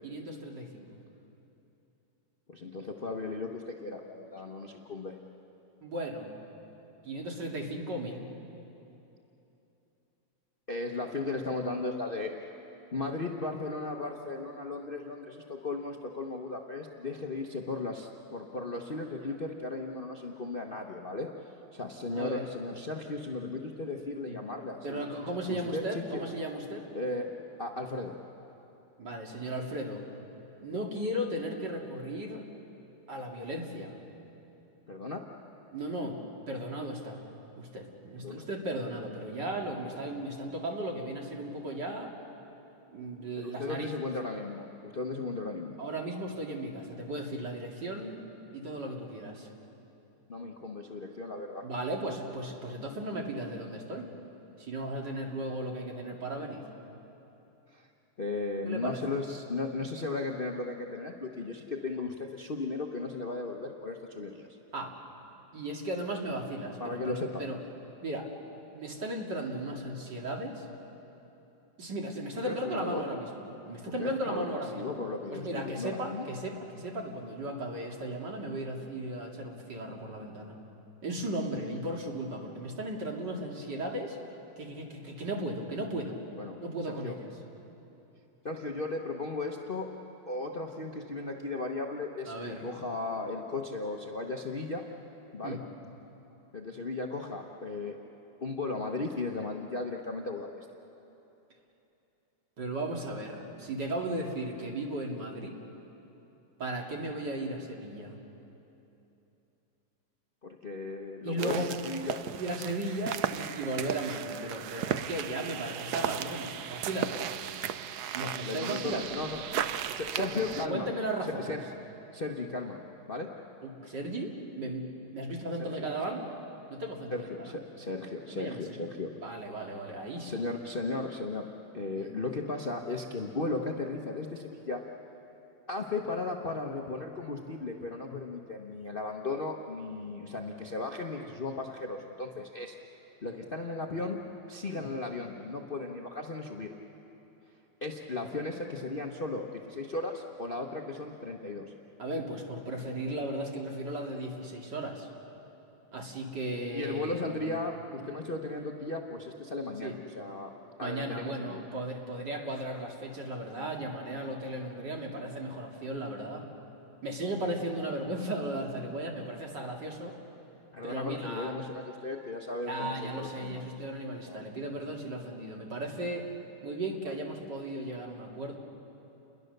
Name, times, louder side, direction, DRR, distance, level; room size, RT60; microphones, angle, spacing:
voice 1, 0.0-1.0 5.8-6.4 7.0-8.3 19.2-19.3 22.1-22.5 24.3-24.4 24.8-26.8 29.0-30.0 30.6-32.4 33.1-34.0 35.7-36.2 36.5-37.2 37.6-42.1 42.9-43.9 45.8-48.2 48.5-49.5 51.6-54.1 54.6-56.6 58.6-59.0 64.7-64.9 65.5-67.6 68.0-68.3 68.7-70.6 71.8-74.9 75.3-80.6 81.0-84.2 84.6-86.2 86.6-87.3 92.2-92.7 95.4-95.6 102.6-105.6 106.6-108.2 111.2-112.0 112.3-117.3 118.1-119.2 120.2-121.5 123.6-126.2 126.7-127.5 128.3-128.6 128.9-129.0 129.2-130.4 132.0-132.1 144.7-145.1 152.0-155.1 155.9-157.5 159.8-159.9 160.8-166.4 167.0-170.2 170.8-171.6 172.6-176.2 176.6-178.6, right 1 dB, 55° right, 0 dB, 2.9 m, -36 dB
voice 2, 2.5-5.2 10.7-12.5 12.9-25.0 25.5-26.2 26.9-27.2 27.6-28.2 34.9-35.2 38.2-38.5 43.4-45.8 50.3-51.7 57.7-57.9 58.2-64.5 66.8-67.4 72.4-73.1 74.0-76.3 86.4-86.6 86.9-87.1 88.4-89.9 90.3-94.8 95.3-95.6 96.5-98.0 98.4-100.7 110.4-112.2 118.2-120.9 121.4-121.6 122.1-122.8 123.1-123.3 125.6-125.9 127.1-129.1 130.2-131.5 131.7-134.8 135.7-142.7 143.2-144.2 144.5-146.7 147.8-151.7 156.7-160.5 160.8-161.7 167.2-167.3 170.7-173.7 174.2-174.5 177.1-177.2, left 3 dB, 35° left, 1 dB, 0.9 m, -36 dB
sound 1, 111.4-120.7, right 10 dB, 70° right, 0.9 m, -36 dB
29.5 x 21.5 x 6.7 m, 3.0 s
omnidirectional pair, 2.4 m